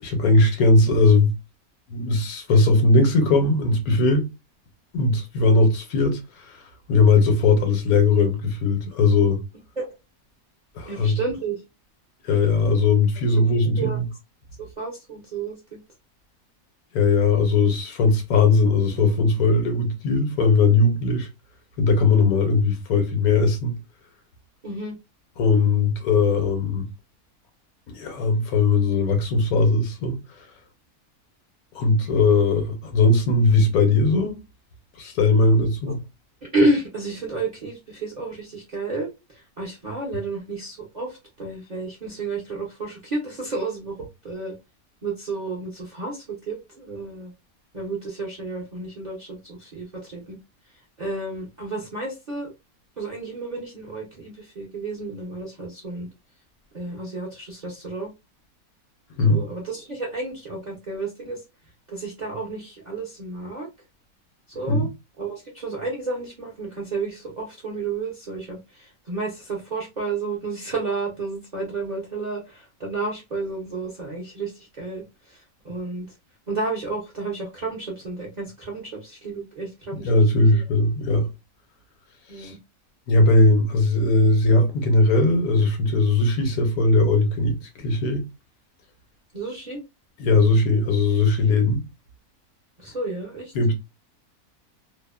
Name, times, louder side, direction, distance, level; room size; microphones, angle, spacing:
voice 1, 0.0-1.3 1.9-4.3 4.9-6.6 6.9-9.4 10.7-11.2 12.2-14.0 16.9-21.3 21.8-23.7 25.4-26.9 27.9-30.2 31.7-34.4 35.0-36.0 59.2-59.4 64.7-64.9 80.0-81.3 82.3-82.5 83.1-88.3 90.2-91.9 93.5-93.7, left 3 dB, 80° left, 1.2 m, -19 dB
voice 2, 10.8-11.6 13.8-14.0 14.6-15.8 24.6-25.0 36.5-44.6 45.0-47.3 47.7-50.4 50.7-52.5 53.0-56.1 56.7-58.1 59.2-61.4 61.9-63.7 64.5-64.9 65.2-76.1 76.5-80.1 80.3-80.5 82.3-82.6 89.3-89.8 92.8-93.5, right 3 dB, 50° right, 0.5 m, -31 dB
2.7 x 2.1 x 2.2 m
omnidirectional pair, 1.6 m